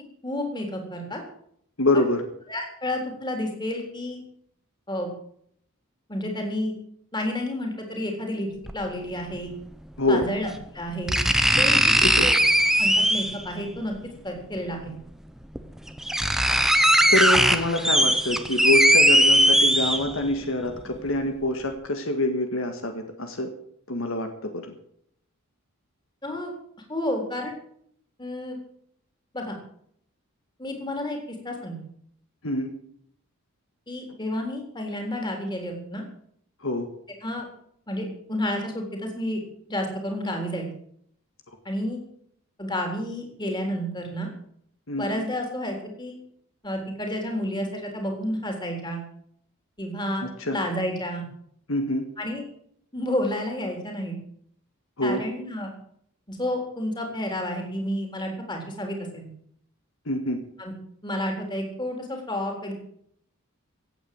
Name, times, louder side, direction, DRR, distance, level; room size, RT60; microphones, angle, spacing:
voice 1, 0.2-1.2 1.9-2.0 2.5-4.2 4.9-5.1 6.1-6.7 7.1-8.5 8.7-9.5 10.1-10.5 10.7-11.2 11.5-11.7 12.2-12.4 12.8-13.9 14.2-14.9 26.2-26.5 26.9-27.5 28.2-28.6 29.3-29.6 30.6-31.2 31.4-31.8 33.9-36.0 37.2-37.5 37.9-39.4 39.7-40.7 41.7-42.0 42.6-44.3 45.0-46.2 46.6-49.0 49.8-50.3 50.5-51.2 52.2-52.4 52.9-54.1 55.0-55.7 56.3-59.3 60.6-60.7 61.0-62.7, left 1 dB, 20° left, 2 dB, 3.8 m, -30 dB
voice 2, 1.8-2.2 10.0-10.3 12.0-12.3 17.1-23.5 23.9-24.7 32.4-32.7 36.6-36.9 44.9-45.2 50.4-50.6 51.7-52.0 55.0-55.2 60.1-60.4, left 1 dB, 65° left, 6 dB, 1.9 m, -25 dB
sound 1, 8.7-8.8 10.2-10.3 11.1-13.5 14.8-14.9 15.6-15.7 15.9-20.3 20.8-20.9, right 1 dB, ahead, 0.9 m, -19 dB
16.5 x 8.8 x 7.8 m, 0.67 s
head